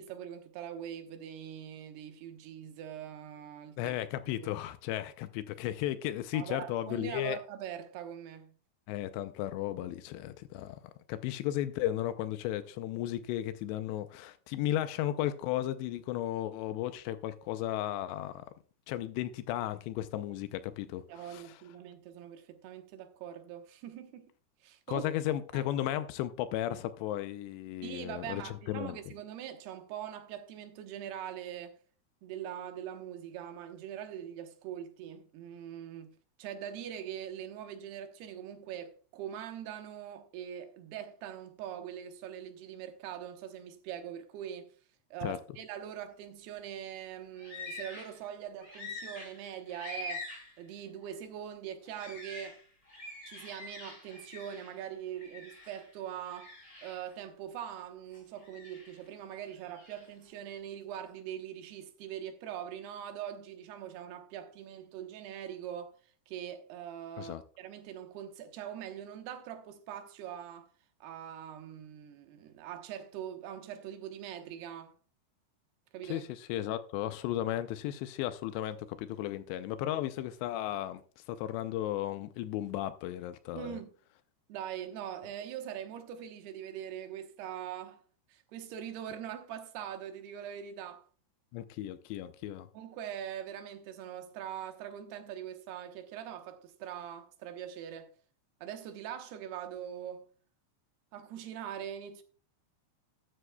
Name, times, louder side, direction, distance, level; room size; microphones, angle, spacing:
voice 1, 0.0-4.0 4.4-4.6 6.3-8.5 21.1-24.3 24.6-25.1 25.5-25.6 27.8-31.8 32.2-36.1 36.4-44.7 45.1-50.3 50.6-52.6 53.3-65.9 66.3-70.7 71.0-74.9 75.9-76.3 83.5-83.9 84.5-88.0 88.3-91.0 92.7-98.1 98.6-100.3 101.1-102.2, right 10 dB, 75° right, 3.0 m, -42 dB
voice 2, 3.8-7.4 8.9-10.8 11.1-18.5 18.9-21.6 24.9-29.0 45.2-45.4 67.2-67.4 76.0-83.8 91.5-92.7, left 13 dB, 85° left, 2.8 m, -35 dB
sound 1, 47.4-48.2 48.6-50.6 51.0-51.2 51.9-54.8 55.2-55.9 56.2-57.1 58.1-59.1 59.5-60.1, left 2 dB, 25° left, 5.8 m, -45 dB
12.5 x 12.5 x 2.3 m
omnidirectional pair, 4.9 m